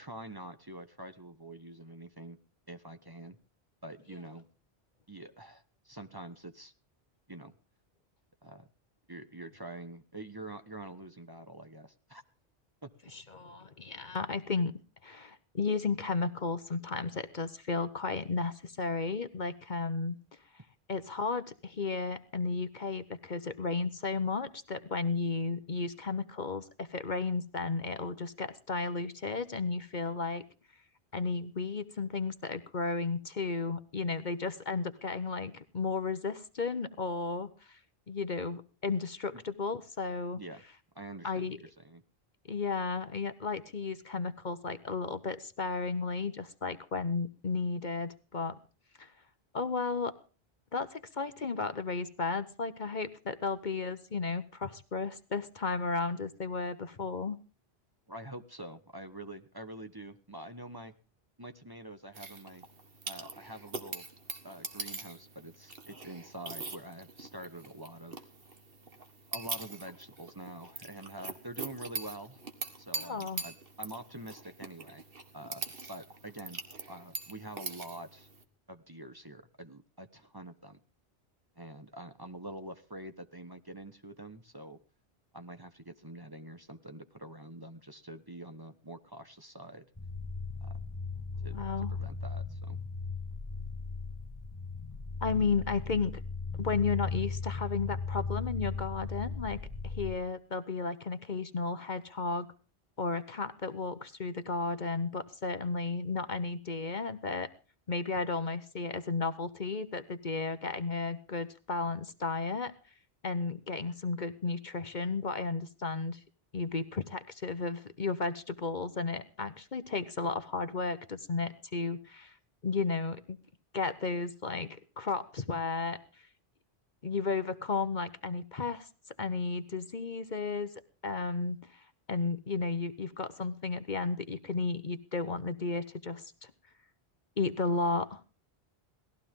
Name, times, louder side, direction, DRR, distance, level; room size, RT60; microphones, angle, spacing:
voice 1, 0.0-2.4 2.7-3.4 3.8-4.5 5.1-6.7 7.3-7.5 8.4-8.7 9.1-12.2 12.8-12.9 40.3-40.6 40.9-42.0 58.1-60.9 61.4-62.6 63.0-64.0 64.4-68.3 69.3-72.4 72.8-75.0 75.3-76.6 76.9-78.3 78.7-80.8 81.6-84.8 85.3-89.9 90.6-90.8 91.4-91.6 91.9-92.8, right 1 dB, 20° right, 8 dB, 1.2 m, -46 dB
voice 2, 13.1-14.7 15.0-20.2 20.9-30.4 31.1-37.8 38.1-40.4 41.2-41.6 42.5-48.5 49.0-49.1 49.5-50.1 50.7-57.4 73.0-73.4 91.5-91.9 95.2-96.2 96.6-102.5 103.0-107.5 107.9-112.7 113.2-116.2 116.5-122.3 122.6-123.4 123.7-124.7 125.0-126.0 127.0-128.9 129.2-130.7 131.0-131.8 132.1-136.5 137.4-138.2, left 4 dB, 50° left, 11 dB, 1.2 m, -33 dB
sound 1, 62.1-78.4, right 3 dB, 65° right, 2.0 m, -43 dB
sound 2, 90.0-100.1, left 4 dB, 15° left, 1.6 m, -37 dB
18.5 x 15.0 x 3.8 m, 0.37 s
omnidirectional pair, 1.1 m